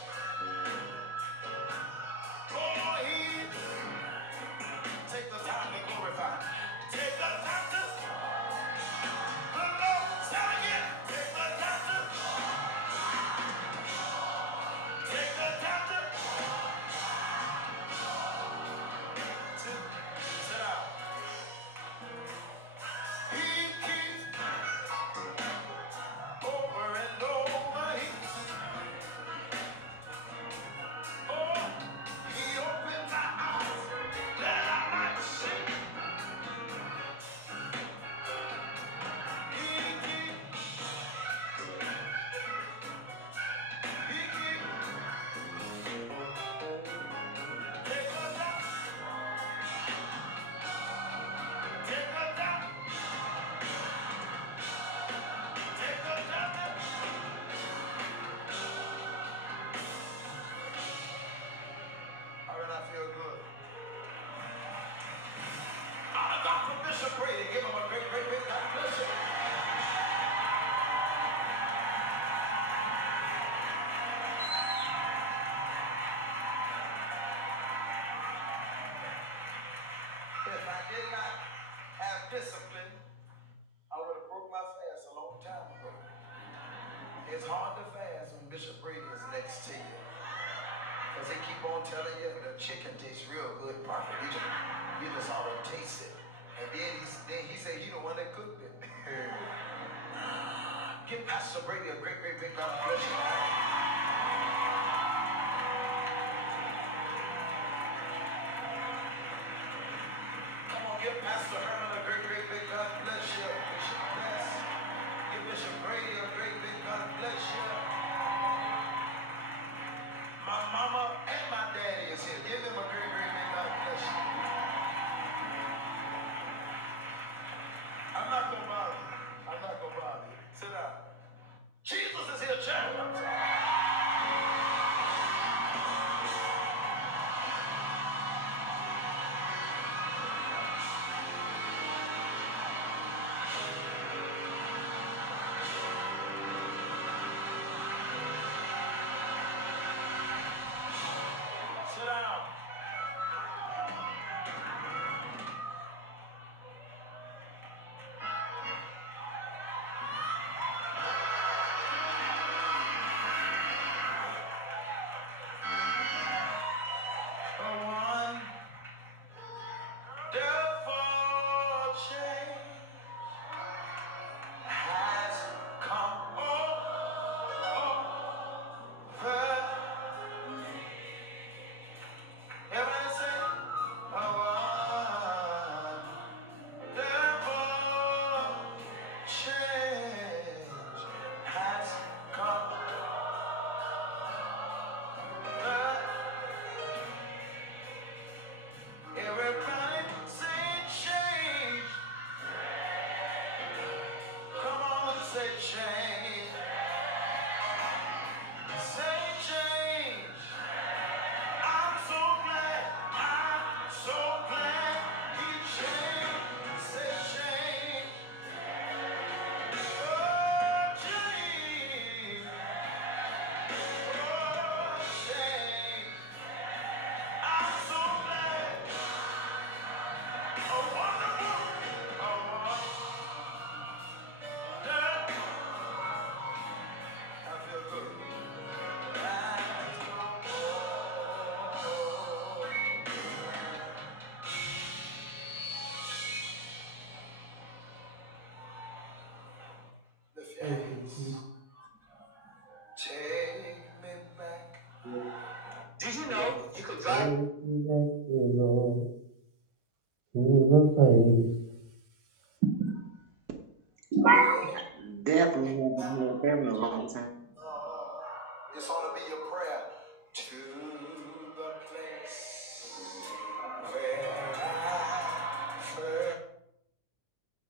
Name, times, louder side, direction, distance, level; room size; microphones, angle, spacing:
voice 1, 0.2-0.8 1.1-1.8 2.5-3.9 4.7-6.7 6.9-19.4 19.6-19.8 20.2-20.8 21.1-21.3 22.8-25.6 26.4-28.1 28.3-28.8 29.3-29.7 31.3-31.7 32.3-37.1 37.5-40.3 40.5-41.0 41.2-41.3 41.8-42.6 43.4-45.2 45.8-46.8 47.1-50.2 50.6-52.6 52.9-59.3 59.7-59.8 60.7-61.0 62.7-63.3 66.1-78.8 80.3-81.3 82.0-82.2 87.5-87.7 90.4-90.5 90.9-91.0 91.3-91.4 91.6-92.0 93.3-93.5 93.9-95.4 96.7-96.9 97.3-97.4 98.0-98.1 99.1-99.2 100.2-100.9 101.3-101.4 101.7-102.1 102.6-109.1 109.6-110.4 110.7-119.2 120.4-126.4 128.1-128.9 130.0-130.1 130.7-130.8 131.9-132.1 132.4-152.4 152.8-155.2 158.2-158.8 159.9-164.4 164.7-165.0 165.6-168.3 170.3-172.4 173.5-173.7 173.9-174.0 174.7-175.5 175.8-176.1 176.4-178.3 179.2-179.8 182.7-183.8 184.1-186.0 186.9-188.6 189.3-190.2 191.5-192.0 192.4-195.0 195.4-197.0 199.2-200.0 200.4-201.8 202.4-204.1 204.5-208.3 208.7-210.2 210.5-218.0 218.6-226.0 226.6-233.1 233.6-233.7 234.4-234.5 234.8-236.7 237.9-238.0 238.7-243.7 244.4-245.0 245.4-246.5 253.0-253.5 256.0-256.5 257.0-257.2 264.4-264.6 266.0-266.1 267.7-268.0 268.8-269.1 269.5-269.8 271.6-271.7 273.9-275.7 276.0-276.3, right 1 dB, ahead, 1.4 m, -34 dB
voice 2, 250.6-251.3 255.0-255.2 257.1-259.0 260.3-261.5 264.1-264.7, right 3 dB, 85° right, 1.5 m, -24 dB
voice 3, 265.0-267.3, right 5 dB, 70° right, 1.2 m, -29 dB
7.6 x 4.0 x 5.0 m
omnidirectional pair, 1.8 m